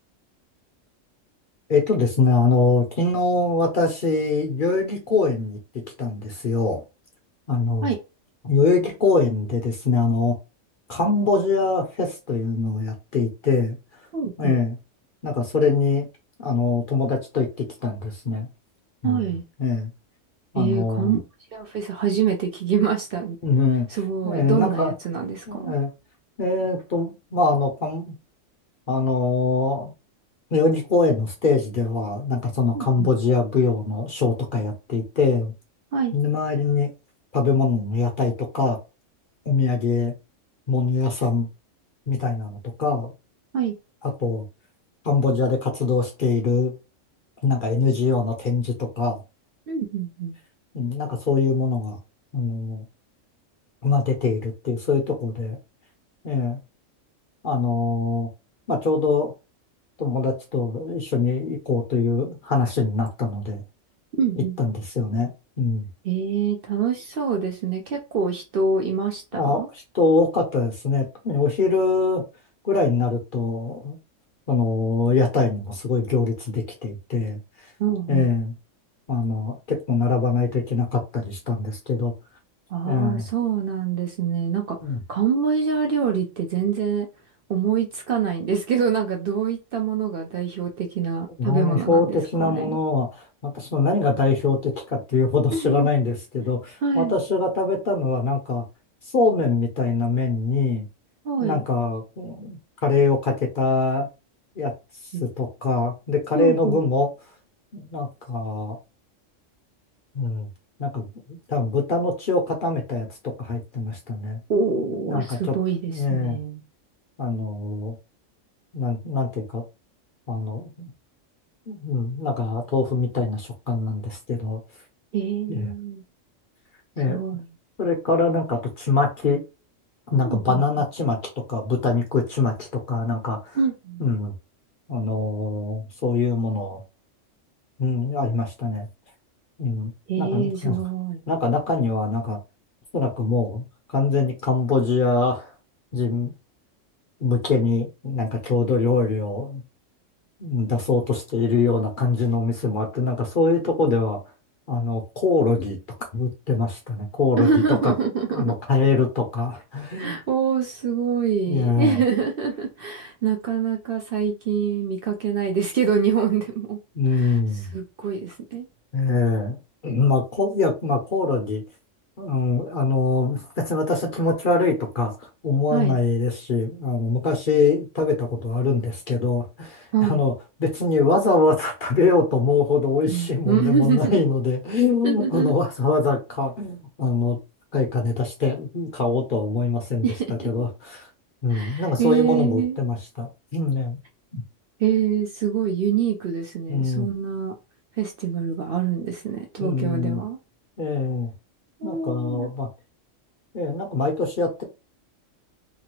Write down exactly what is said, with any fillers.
えっとですね、あの、昨日私、代々木公園に行ってきたんですよ。あの、はい。代々木公園でですね、あの、カンボジアフェスというのをやっていて、うんうん。ええ、なんかそれに、あの、友達と行ってきたんですね。うん、はい。ええ、えあー、カンの、ボジアフェス初めて聞きました。うん、すごい。ええ、どんなんか、なやつなんですか？えええーと、まあ、あの、カンあの代々木公園のステージでは、なんかそのカンボうんうん。ジア舞踊のショーとかやっていて、はい。で周りに食べ物の屋台とか、お土産物屋さんみたいなのとか、はい。あと、カンボジアで活動している、なんか エヌジーオー の展示とか、うんうんうん。うんなんかそういうものが、あの、まあ、出ているっていう、そういうところで、ええ、あの、まあ、ちょうど友達と一緒に行こうという話になったので、うんうん。行ったんですよね。うん。えー、楽しそうですね。結構人いました？あ、人多かったですね。特にお昼ぐらいになると、その、屋台にもすごい行列できていて、うんうん。ええ、あの、結構並ばないといけなかったりしたんですけど、ええ、ああ、そうなんですね。なんか、うん、カンボジア料理って全然思いつかないんですけど、なんかどういったものが代表的な食べ代物なんです表的なもかね？のは、私も何が代表的かっていうほど知らないんですけど、はい。私が食べたのはなんか、そうめんみたいな麺に、はい。なんか、カレーをかけたやつとか、で、カレーのうんうん。具も、なんか、うん、なんか、多分豚の血を固めたやつとか入ってましたね。おー、なんかちょっと、すごいでええすね。あの、なん、なんていうか、あの、うん、なんか豆腐みたいな食感なんですけど、えええ、ー、ええ、そう。それからなんかあとちまき、なんかバうんうん。ナナちまきとか豚肉ちまきとか、なんか、うん。うん、あのーそういうもの、うん、ありましたね。うん、えなんか、ー、すごい。なんか中にはなんか、おそらくもう完全にカンボジア人向けになんか郷土料理を出そうとしているような感じのお店もあって、なんかそういうとこでは、あの、コオロギとか売ってましたね。コオロギとか、あの、カエルとか。おー、すごい。ねなかなか最近見かけないですけど、日本でも。え、うん。すっごいですね。ええ、まあ、こ、いや、まあ、コオロギ、うん、あの、別に私は気持ち悪いとか思わなはい。いですし、あの、昔食べたことあるんですけど、あはい。の、別にわざわざ食べようと思うほど美味しいもんでもないので、あの、わざわざか、あの、高い金出して買おうとは思いませんでしたけど、うん、なんかえそういうものも売っー、てました。うんね、えー、すごいユニークですね。そうん、んなフェスティバルがあるんですね、う東京でん、は。ええ、なんか、うん。まあ、ええ、なんか毎年やって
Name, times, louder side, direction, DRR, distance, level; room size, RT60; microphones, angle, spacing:
voice 1, 1.7-5.6 6.0-6.8 7.5-7.9 8.4-10.4 10.9-13.8 14.4-14.8 15.2-16.1 16.4-18.5 19.0-19.2 19.6-19.9 20.5-21.1 23.4-23.9 24.2-24.9 25.5-25.9 26.4-28.1 28.9-29.9 30.5-35.5 36.1-36.9 37.3-38.8 39.5-40.1 40.7-41.5 42.1-43.1 44.0-44.4 45.0-46.7 47.4-49.2 50.7-52.0 52.3-52.8 53.8-55.6 56.2-56.6 57.4-58.3 58.7-59.3 60.0-63.6 64.6-65.3 65.6-65.9 69.3-69.6 69.9-72.2 72.6-74.0 74.5-77.4 78.1-78.5 79.1-82.1 82.8-83.3 84.8-85.0 91.4-98.7 99.0-100.9 101.4-104.1 104.6-104.7 105.2-107.1 107.7-108.8 110.1-110.5 110.8-114.4 115.0-115.5 115.9-116.4 117.2-117.9 118.7-119.6 120.3-120.9 121.7-124.6 125.5-125.7 127.0-127.2 127.8-129.4 130.1-131.2 131.5-133.6 134.0-134.3 134.9-136.8 137.8-138.9 139.6-139.9 140.2-140.8 141.3-142.4 142.9-143.6 143.9-145.5 145.9-146.3 147.2-149.6 150.4-154.2 154.7-155.8 156.1-157.9 158.3-160.2 161.5-162.0 166.9-167.7 168.9-169.6 169.8-171.6 172.2-180.3 180.6-187.4 187.7-191.1 191.4-194.0 194.3-194.4 196.7-197.1 199.6-200.2 200.8-201.3 201.8-202.7 203.5-204.6, left 4 dB, 50° left, 3 dB, 0.7 m, -23 dB
voice 2, 14.1-14.6 19.0-19.4 20.6-21.2 21.5-23.4 23.9-25.8 32.7-33.1 35.9-36.1 43.5-43.7 49.7-50.4 64.2-64.6 66.0-69.7 77.8-78.3 82.7-84.8 85.1-87.1 87.5-92.8 95.5-95.9 96.8-97.2 101.2-101.6 105.1-105.2 106.3-106.8 114.5-116.6 125.1-126.0 127.1-127.5 130.2-130.6 133.6-134.0 140.1-141.2 157.4-158.5 160.0-166.8 167.1-167.4 167.7-168.7 175.7-176.0 179.9-180.2 183.1-184.2 185.0-185.5 190.0-190.5 191.5-192.8 194.8-197.5 198.0-200.4 201.8-202.5, right 7 dB, 60° right, 3 dB, 0.6 m, -25 dB
2.9 x 2.3 x 2.9 m, 0.29 s
omnidirectional pair, 1.3 m